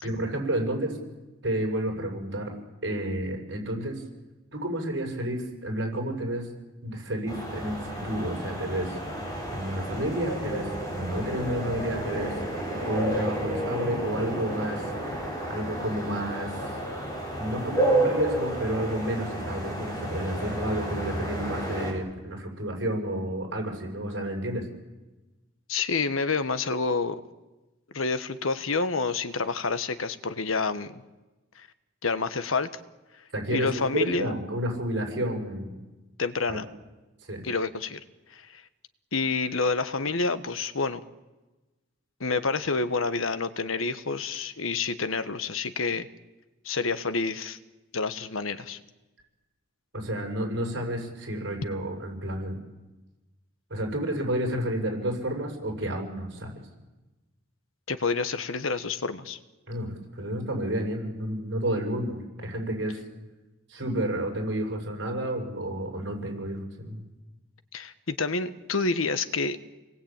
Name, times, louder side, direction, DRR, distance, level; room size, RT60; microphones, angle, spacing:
voice 1, 0.0-1.0 1.4-2.5 2.8-4.0 4.5-6.5 6.8-9.0 9.5-12.3 12.8-14.9 15.3-16.5 17.4-24.7 33.3-35.7 36.5-36.6 37.3-37.4 49.9-52.6 53.7-56.5 59.7-63.0 63.7-67.0, right 1 dB, 60° right, 1 dB, 6.9 m, -30 dB
sound 1, 7.3-21.9, right 1 dB, 20° left, 6.1 m, -31 dB
voice 2, 25.7-27.2 27.9-31.0 31.6-31.7 32.0-32.7 33.5-34.3 36.2-36.6 37.4-38.0 38.3-38.6 39.1-41.0 42.2-46.1 46.6-47.6 47.9-48.8 57.9-59.4 67.7-69.6, left 4 dB, 85° left, 11 dB, 1.3 m, -28 dB
28.0 x 20.5 x 8.9 m, 1.1 s
head